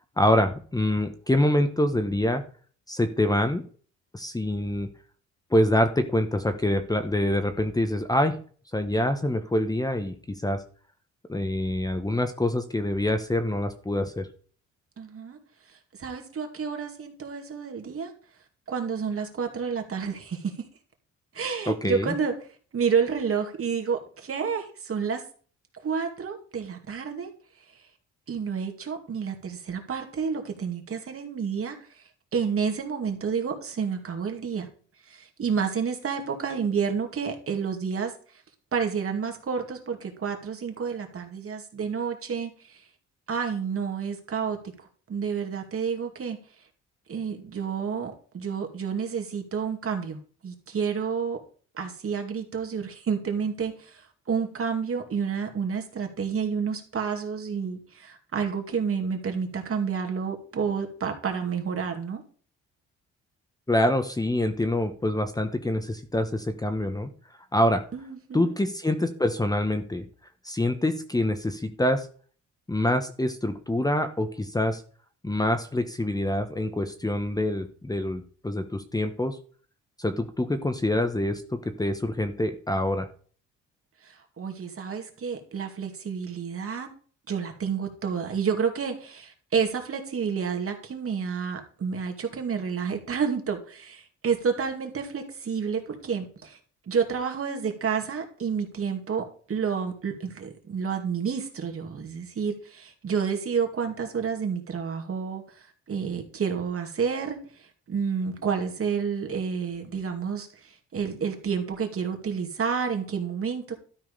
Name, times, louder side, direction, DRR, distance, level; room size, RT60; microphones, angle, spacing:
voice 1, 0.2-2.4 2.9-3.6 4.1-4.9 5.5-8.4 8.7-10.6 11.3-14.3 21.7-22.1 63.7-67.1 67.5-67.8 68.3-70.1 70.4-72.1 72.7-74.8 75.2-79.4 80.0-83.1, left 1 dB, 10° left, 8 dB, 1.1 m, -25 dB
voice 2, 15.0-15.4 16.0-18.1 18.7-20.7 21.3-22.3 22.7-25.2 25.8-27.3 28.3-32.0 32.3-34.7 35.1-38.1 38.7-42.8 43.3-46.4 47.1-50.2 50.4-51.4 51.7-62.2 67.9-68.6 84.0-86.9 87.3-96.6 96.9-105.6 105.9-113.7, right 6 dB, 50° right, 4 dB, 2.5 m, -30 dB
12.5 x 4.6 x 5.5 m, 0.42 s
cardioid pair, 90°, 30 cm